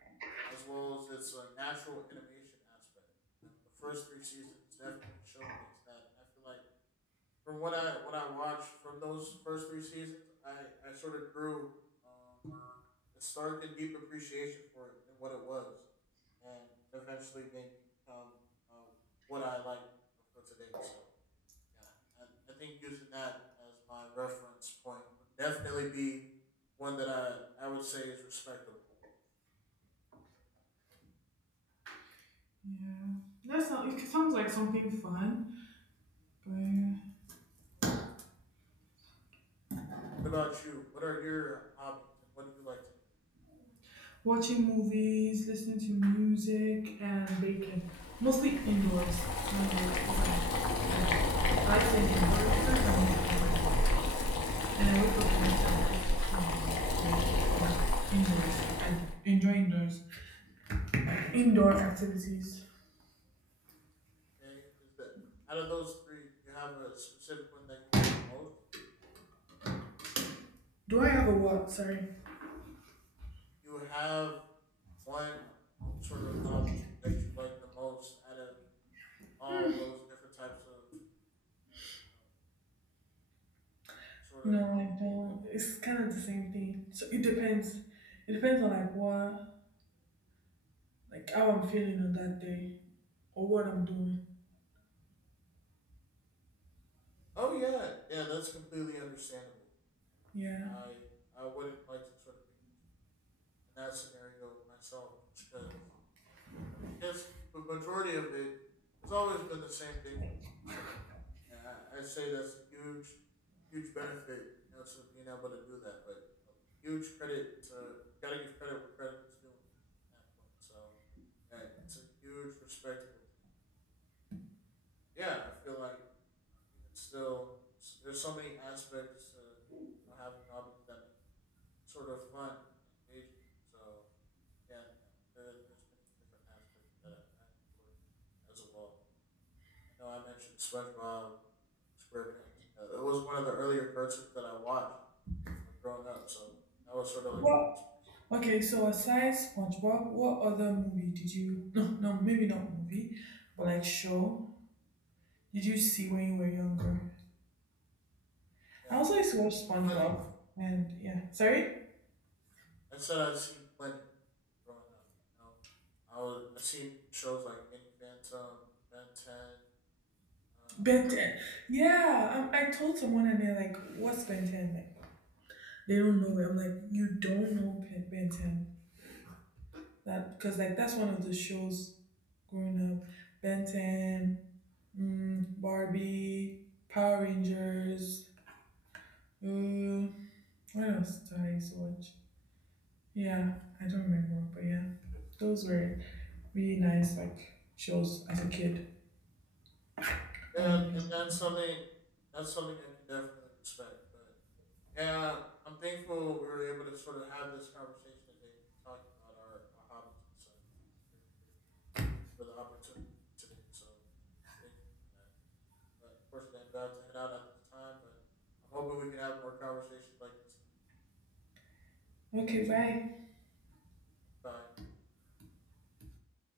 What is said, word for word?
as well as its uh, natural animation aspect. And the first three seasons definitely showcase that. And I feel like from what I what I watched from those first three seasons, I, I sort of grew um, a stark and deep appreciation for it and what it was, and eventually made me become um, what I like for today. So yeah, I, I think using that as my reference point would definitely be one that I, I would say is respectable. Yeah, that sounds, it sounds like something fun, but What about you? What are your hobbies and what do you like to do? watching movies, listening to music, and baking. Mostly indoors. Indoors, yeah. I like staying indoors because I'm with and I wake up later. Um, like, indoors. I enjoy indoors. Indoor activities. Okay, is that out of those three, you have a specific one that you like the most? Do I have a what? Sorry. You have one sort of hobby that you like the most out of all of those different types of sort of. No, I don't. It's kind of the same thing. So it depends. It depends on like what, like how I'm feeling on that day, or what I'm doing. Oh yeah, yeah, that's completely understandable. Yeah. I I wouldn't like to sort of be in that scenario myself because I guess the majority of it has always been the same thing for me. And I, I say that's a huge, huge benefit, you know, to being able to do that. But you know, huge credit to gotta give credit where credit is due at that point. So yeah, it's a huge respectable thing. Yeah, I feel like even still there's so many aspects to you know, having hobbies that make sort of fun and engaging. So yeah, there, there's many different aspects that I, I enjoy as well. I know I mentioned SpongeBob SquarePants. Uh, it was one of the earlier cartoons that I watched growing up, so that was sort of like my What? inspiration. Okay, so aside SpongeBob, what other movie did you? No, no, maybe not movie, but like show did you see when you were younger? I Yeah, also used to watch plenty. SpongeBob, and yeah, sorry. I said I've seen plenty growing up. You know, I was I've seen shows like Danny Phantom, Ben Ten. Um, Ben ten. Yeah, I, I told someone and they're like, "What's Ben ten?" Like, they don't know it. I'm like, "You don't know Ben Ben ten." That because like that's one of the shows growing up. Ben ten, mm, Barbie, Power Rangers. Uh, what else did I used to watch? Yeah, I don't remember, but yeah, those were really nice like shows as a kid. Yeah, Um, and that's something that's something I can definitely respect. But yeah, I'm thankful we were able to sort of have this conversation today, talking about our, our hobbies and such. Very grateful for the opportunity today. So thank you for that. But unfortunately, I'm about to head out at this time. But I'm hoping we can have more conversations like this. okay, bye. Bye.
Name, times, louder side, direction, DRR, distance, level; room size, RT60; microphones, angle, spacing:
voice 1, 0.5-2.4 2.7-2.8 3.4-3.5 3.8-5.5 5.9-6.0 6.4-6.6 7.5-11.7 12.0-12.4 13.2-15.7 16.4-16.7 16.9-17.7 18.1-18.3 18.7-18.9 19.3-19.8 20.5-21.0 21.8-21.9 22.2-22.3 22.6-25.0 25.4-26.2 26.8-28.6 40.2-42.0 42.4-42.8 64.4-65.1 65.5-68.0 68.3-68.4 73.6-74.4 75.1-75.5 75.8-76.6 77.0-77.1 77.4-78.6 79.4-80.0 80.3-80.9 84.3-84.6 97.4-99.7 100.6-101.0 101.3-102.0 102.3-102.4 103.8-105.1 105.5-105.7 107.0-107.2 107.5-108.5 109.0-110.2 110.7-111.0 111.5-113.1 113.7-114.4 114.7-116.2 116.8-117.4 117.7-119.1 119.4-119.6 120.1-120.2 120.7-120.9 121.5-122.9 125.2-126.0 126.9-127.5 127.8-129.6 130.1-131.0 131.9-132.6 133.1-133.2 133.7-134.0 134.7-134.9 135.4-135.6 136.5-136.6 137.0-137.2 138.5-138.9 140.0-141.3 142.1-142.5 142.8-144.9 145.8-146.5 146.9-147.4 149.2-149.3 158.8-159.0 159.9-160.1 162.9-164.0 164.7-165.0 165.4-165.5 166.1-168.6 168.9-169.6 170.6-170.9 200.5-201.8 202.3-204.3 204.9-208.1 208.4-208.5 208.8-210.0 212.4-213.0 213.4-213.9 214.6-214.7 216.0-217.4 217.7-218.1 218.7-220.3 224.4-224.7, equal, 10° left, -3 dB, 0.4 m, -43 dB
voice 2, 32.6-33.2 33.4-35.4 36.5-37.0 37.8-38.1 39.7-40.3 43.9-47.8 48.2-50.4 50.8-53.8 54.8-57.2 57.5-57.8 58.1-60.4 60.7-62.6 67.9-68.2 69.6-70.4 70.9-72.7 75.8-76.8 79.0-79.1 79.5-79.8 81.7-82.0 83.9-84.1 84.4-87.7 88.0-89.4 91.1-92.7 93.4-94.2 100.3-100.7 105.6-105.8 106.5-107.0 110.2-110.3 110.6-111.2 129.7-129.9 145.5-145.6 147.4-147.7 148.3-154.4 155.5-157.0 158.9-160.2 160.6-161.7 170.8-175.1 175.6-178.6 179.0-179.3 180.1-181.9 182.5-184.3 184.9-186.5 186.9-188.2 189.4-190.1 190.7-191.9 193.1-194.9 195.4-196.2 196.5-197.5 197.8-198.8 200.0-200.2 200.6-200.9 211.9-212.1 214.5-214.6 222.3-223.0, right 1 dB, 60° right, 2 dB, 0.5 m, -33 dB
Boiling, 47.9-59.1, left 2 dB, 85° left, 0.4 m, -31 dB
2.2 x 2.0 x 2.8 m, 0.66 s
head